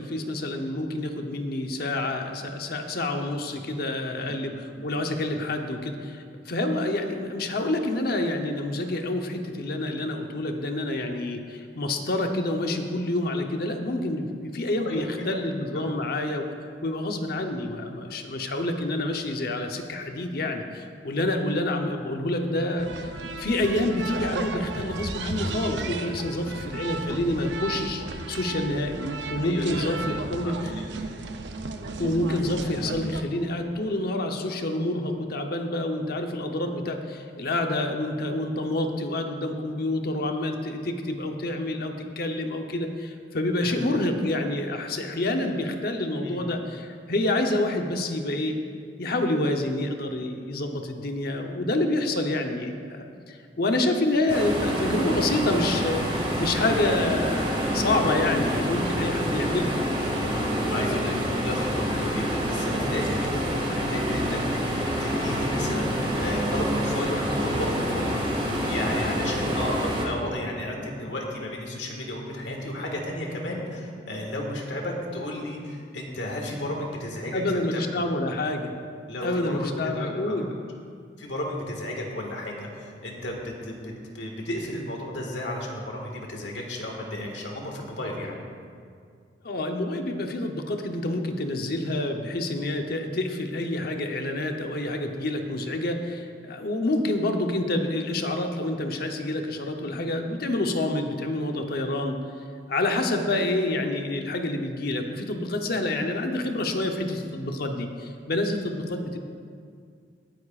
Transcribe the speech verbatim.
فيس مثلًا ممكن ياخد منّي ساعة س س ساعة ونُص كده أقلِّب، ولو عايز أكلّم حد وكده. فهو يعني مش هاقول لك إن أنا يعني نموذجي أوي في حتّة اللي أنا اللي أنا قُلته لك ده، إن أنا يعني مسطرة كده وماشي كل يوم على كده، لأ ممكن في أيام يختل النظام معايا ويبقى غصبٍ عني، ما مش مش هاقول لك إن أنا ماشي زي على سِكّة حديد يعني، واللي أنا واللي أنا عم باقوله لك ده في أيام بتيجي عليّا بيختل غصبٍ عني خالص، ممكن يحصل ظرف في العيلة يخلّيني ما نخشش سوشيال نهائي، وممكن ظرف وممكن ظرف يحصل لي يخلّيني قاعد طول النهار على السوشيال ومُرهق وتعبان بقى، وأنت عارف الأضرار بتاعة القعدة وأنت وأنت موطّي وقاعد قدّام كمبيوتر وعمّال ت تكتب أو تعمل أو تتكلم أو كده، فبيبقى شيء مُرهق يعني أحس أحيانًا بيختل الموضوع ده. هي عايزة واحد بس يبقى إيه، يحاول يوازن، يقدر يضبّط الدنيا، وده اللي بيحصل يعني. وأنا شايف إن هي الأمور بسيطة، مش مش حاجة صعبة يعني، ممكن أي حد يعملها. عايز أقول لك لو بيبقى بس لازم هتلاقي عندك تدّي مثلًا فترات شوية عن الموضوع ده، يعني علشان أقدر أقدر يعني أرتّب دلوقتي ما بين السوشيال ميديا وبين حياتي. وحاجة تانية كمان آآ لو مش هتعبك تقول لي أنت هل في برامج بتزعجك أبدًا ما فيش فأنت دعوة ولا حاجة، لو في أبدًا ما فيش برامج دعوة، قُل. في برامج بتزعجك والّا حاجة، أنت بت بت بتقفل الموضوع ده إزاي علشان البرامج دي ما تزعجكش أو ما تضايقكش عمومًا في الموبايل يعني؟ آه، الموبايل بيبقى فيه تطبيقات كده أنت ممكن تنزّلها بحيث إن هي ت تقفل أي حاجة إعلانات أو أي حاجة تيجي لك مزعجة، وممكن برضُك أنت ب الإشعارات لو أنت مش عايز ييجي لك إشعارات والّا حاجة بتعمله صامت، بتعمله وضع طيران، على حسب بقى إيه يعني الحاجة اللي بتيجي لك. وفي تطبيقات سهلة يعني أنا عندي خبرة شوية في حتّة التطبيقات دي، بانزّل تطبيقات بت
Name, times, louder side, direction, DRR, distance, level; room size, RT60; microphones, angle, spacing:
voice 1, 0.0-16.5 16.8-28.9 29.3-30.6 32.0-48.6 49.0-59.8 77.3-78.7 79.2-80.5 89.4-102.2 102.7-109.2, left 1 dB, 60° left, 4 dB, 0.9 m, -28 dB
sound 1, 22.8-33.2, right 3 dB, 75° right, 0.7 m, -34 dB
voice 2, 29.4-30.0 30.4-30.9 43.6-44.0 46.2-46.4 60.3-77.8 79.1-80.4 81.2-83.3 83.6-88.5, left 1 dB, 85° left, 0 dB, 1.9 m, -33 dB
sound 2, 54.3-70.0, equal, 30° right, 2.2 m, -27 dB
18.5 x 9.6 x 2.5 m, 2.2 s
head